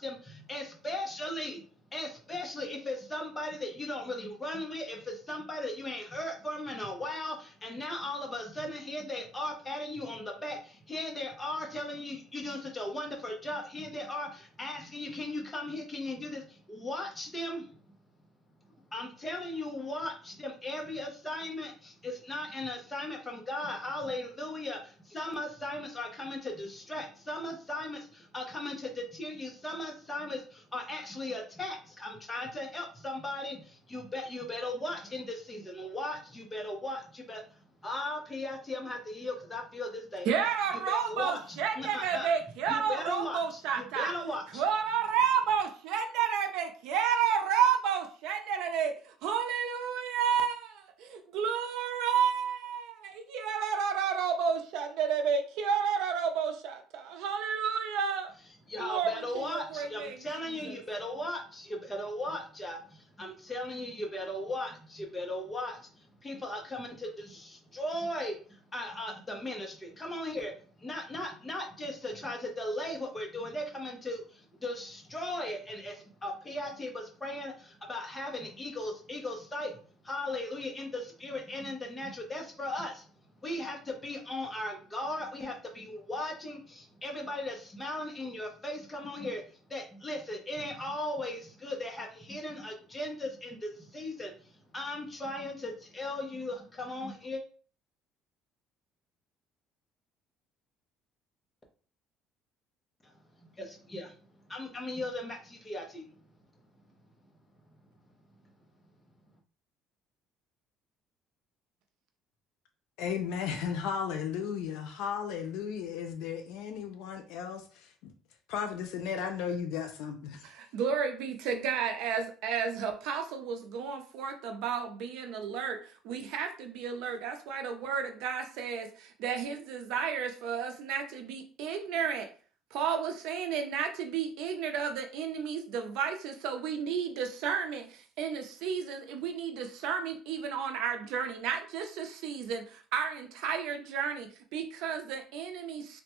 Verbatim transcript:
them, especially, especially if it's somebody that you don't really run with, if it's somebody that you ain't heard from in a while, and now all of a sudden here they are patting you on the back. Here they are telling you you're doing such a wonderful job. Here they are asking you, can you come here? Can you do this? Watch them. I'm telling you, watch them. Every assignment is not an assignment from God. Hallelujah. Some assignments are coming to distract. Some assignments are coming to deter you. Some assignments are actually attacks. I'm trying to help somebody. You bet you better watch in this season. Watch. You better watch. You better. Ah, P I T, I'm going to have to yield because I feel this day. Yeah, you better watch. You better watch. You better watch. Hallelujah. Glory. Hallelujah. Y'all better watch. I'm telling you, you better watch. You better watch. I'm telling you, you better watch. You better watch. People are coming to destroy uh, uh, the ministry. Come on here. Not, not, not just to try to delay what we're doing. They're coming to destroy it. And as uh, P I T was praying about having eagles, eagle sight, hallelujah, in the spirit and in the natural. That's for us. We have to be on our guard. We have to be watching everybody that's smiling in your face. Come on here. That listen, it ain't always good. They have hidden agendas in this season. I'm trying to tell you, come on here. Because, yeah, I'm, I'm yielding back to you, P I T. Amen. Hallelujah. Hallelujah. Is there anyone else? Prophetess Annette, I know you got something. Glory be to God. As as Apostle was going forth about being alert, we have to be alert. That's why the word of God says that his desire is for us not to be ignorant. Paul was saying it, not to be ignorant of the enemy's devices. So we need discernment in the season. We need discernment even on our journey, not just a season, our entire journey, because the enemy's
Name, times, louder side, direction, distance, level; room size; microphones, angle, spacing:
voice 1, 0.0-1.6 1.9-17.7 18.9-40.3 40.9-42.3 42.7-44.6 58.7-70.5 70.8-79.8 80.0-83.1 83.4-97.4 103.6-104.2 104.5-106.1, left 1 dB, 15° left, 0.6 m, -38 dB
voice 2, 40.3-44.1 44.5-58.3 58.8-60.2 60.6-60.8 120.4-132.3 132.7-146.0, right 7 dB, 75° right, 0.5 m, -31 dB
voice 3, 113.0-118.1 118.5-120.5, left 7 dB, 90° left, 0.5 m, -35 dB
3.3 x 2.1 x 2.9 m
cardioid pair, 170°, 0 cm